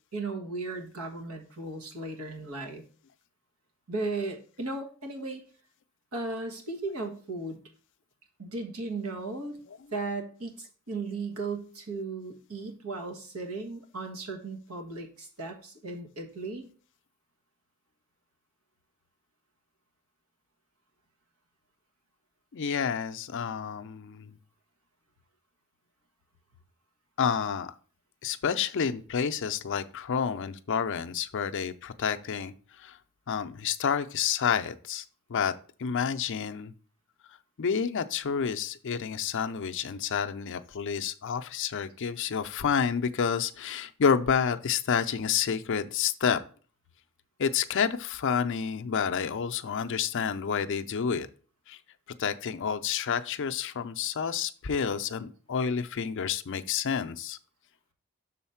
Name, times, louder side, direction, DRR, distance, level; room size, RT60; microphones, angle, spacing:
voice 1, 0.1-2.8 3.9-5.4 6.1-7.6 8.4-9.6 9.9-16.7, right 3 dB, 85° right, 3 dB, 1.4 m, -36 dB
voice 2, 22.5-24.4 27.2-27.7 28.2-33.0 33.3-35.0 35.3-35.5 35.8-36.7 37.6-46.4 47.4-51.3 51.7-51.8 52.2-57.4, left 7 dB, 60° left, 9 dB, 0.5 m, -29 dB
6.3 x 4.0 x 5.7 m, 0.41 s
head